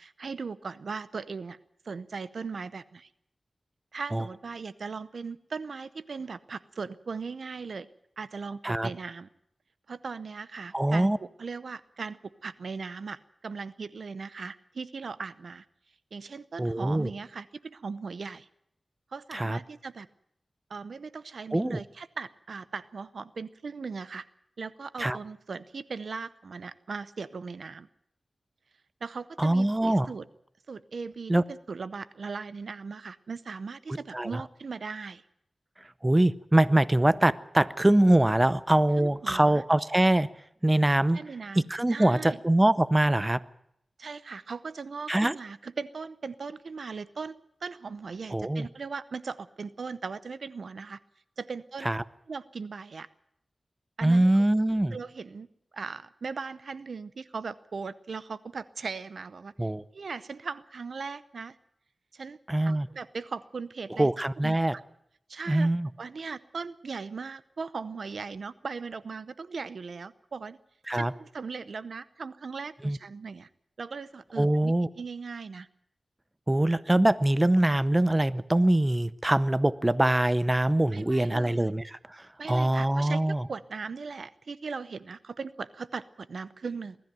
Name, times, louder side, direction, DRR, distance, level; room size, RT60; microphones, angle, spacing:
voice 1, 0.0-1.6 1.8-3.1 3.9-7.9 8.2-9.3 9.9-15.6 16.1-18.5 19.1-20.1 20.7-24.3 24.6-27.9 29.0-30.3 30.7-35.2 35.8-35.9 39.0-39.6 41.1-42.4 44.0-51.0 51.4-51.9 52.3-53.1 54.0-54.4 54.9-55.5 55.7-61.6 62.1-62.4 62.7-64.1 64.4-64.6 65.3-65.7 66.0-70.6 70.9-73.5 73.8-75.7 80.9-81.7 82.4-87.0, right 4 dB, 80° right, 16 dB, 0.7 m, -38 dB
voice 2, 10.7-11.2 16.6-17.1 19.3-19.6 21.5-21.8 25.0-25.2 29.4-30.1 31.3-31.4 34.1-34.4 36.0-40.3 40.6-41.2 41.7-43.4 45.1-45.3 48.3-48.7 51.8-52.0 54.0-55.0 59.6-59.8 62.5-62.9 64.0-64.7 65.5-65.9 70.9-71.1 72.8-73.0 74.4-74.9 76.5-83.5, right 1 dB, 20° right, 16 dB, 0.7 m, -23 dB
21.0 x 13.5 x 9.2 m, 0.75 s
wide cardioid pair, 65°, 0 cm